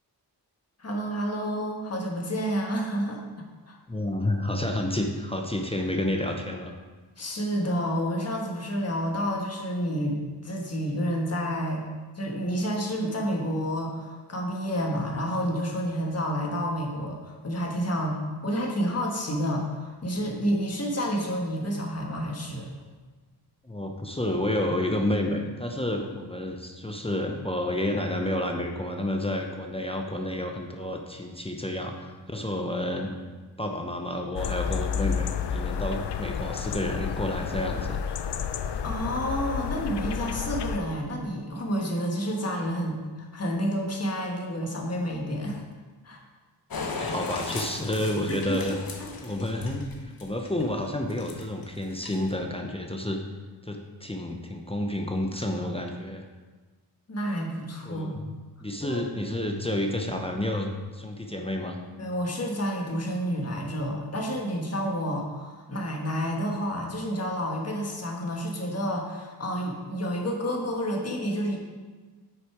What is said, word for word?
h e l l o h e l l o 好久不见呀！嗯，好像很几好几天没跟你聊天了。是的，我们上次不是聊到，就是你自己一个人在，就你现在是在美国刚毕业嘛，然后你就说你很早来到美国，我就还挺想，我就还挺好奇的，你是你你是家里只有你一个小孩吗？还是？我不是，我有一个妹妹，但是我们就是我爷爷奶奶没有来美国，他们在国内，然后国内有很多亲戚，这样就是我们爸爸妈妈，我还有和我妹妹移民到美国，四个人过来这样子。哦，那你们一家四个人哎，那你会不会觉得就是家里很很那个偏爱那个小妹妹一点？还好吧，其实我觉得我们我们父母好像没有这种偏心的感觉，就是就挺挺公平公正的，我感觉。那还不错。就你是你是只有一个小孩，你有兄弟姐妹吗？对，我是家里独生女来着，但是你知道我奶奶的话，就是你知道老一辈的思想可能是觉得，嗯、有一个哥哥或者弟弟就是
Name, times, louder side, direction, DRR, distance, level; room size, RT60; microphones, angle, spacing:
voice 1, 0.8-3.2 3.7-3.8 7.2-11.8 12.2-22.7 38.8-45.6 46.0-46.2 48.5-48.6 57.1-58.2 58.8-59.0 62.0-71.6, equal, 35° left, 0 dB, 1.3 m, -29 dB
voice 2, 3.9-6.7 23.6-33.1 33.6-38.0 46.9-48.8 49.2-53.2 53.6-56.3 57.9-58.3 58.6-61.8, left 1 dB, 15° left, 2 dB, 0.6 m, -30 dB
sound 1, 34.4-40.8, left 7 dB, 70° left, 0.5 m, -30 dB
sound 2, 46.7-50.6 51.1-51.6 51.9-52.3, left 3 dB, 55° left, 1.0 m, -36 dB
8.1 x 5.6 x 4.8 m, 1.3 s
wide cardioid pair, 140°, 42 cm